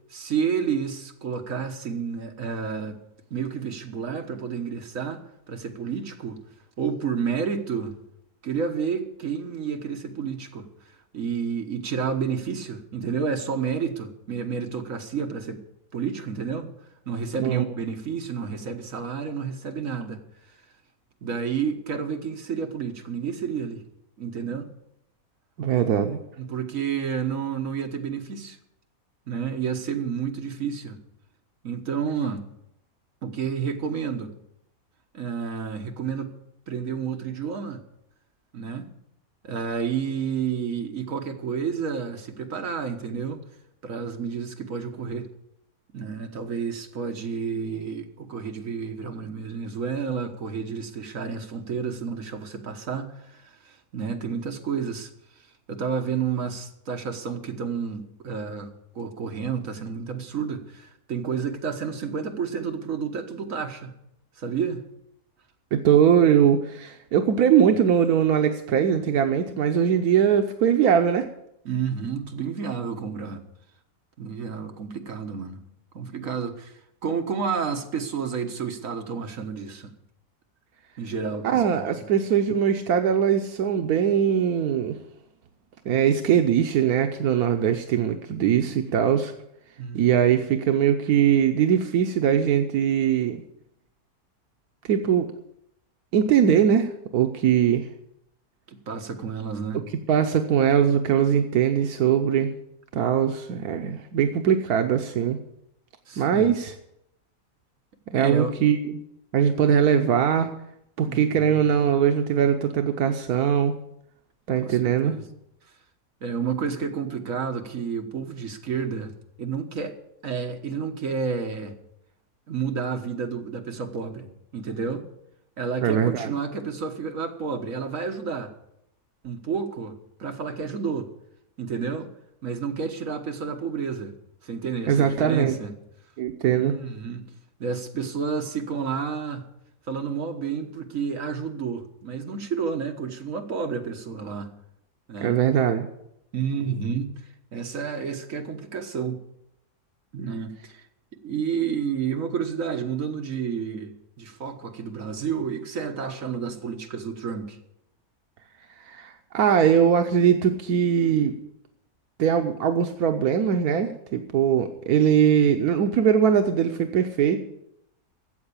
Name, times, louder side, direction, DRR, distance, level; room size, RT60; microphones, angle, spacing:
voice 1, 0.1-3.0 3.3-6.4 6.8-7.9 8.4-10.6 11.1-15.6 15.9-16.7 17.1-20.2 21.2-23.8 24.2-24.7 26.4-28.6 29.3-31.0 31.6-32.4 33.2-34.3 35.1-36.3 36.7-37.8 38.5-38.9 39.4-43.4 43.8-45.3 45.9-55.1 55.7-63.9 64.4-64.9 71.6-73.4 74.2-75.6 75.9-79.9 81.0-81.6 82.0-82.1 88.6-88.7 89.8-90.2 98.7-99.8 106.1-106.5 108.1-108.5 111.0-111.6 114.6-115.2 116.2-119.1 119.4-119.9 120.2-121.8 122.5-125.1 125.6-128.5 129.2-131.1 131.6-132.1 132.4-134.1 134.4-135.7 136.5-137.3 137.6-139.5 139.9-144.5 145.1-145.4 146.3-147.1 147.5-149.2 150.1-150.8 151.2-157.6, right 6 dB, 60° right, 4 dB, 1.7 m, -30 dB
voice 2, 25.6-26.2 65.7-71.3 81.4-85.0 85.9-89.3 89.9-93.4 94.9-95.3 96.1-97.9 100.1-102.5 102.9-105.4 106.2-106.7 108.1-109.0 109.3-110.5 111.0-113.7 114.5-115.1 125.8-126.3 134.9-135.6 136.2-136.7 145.2-145.9 158.9-161.3 162.2-167.4, right 8 dB, 80° right, 5 dB, 1.3 m, -21 dB
13.5 x 8.1 x 8.5 m, 0.79 s
omnidirectional pair, 1.6 m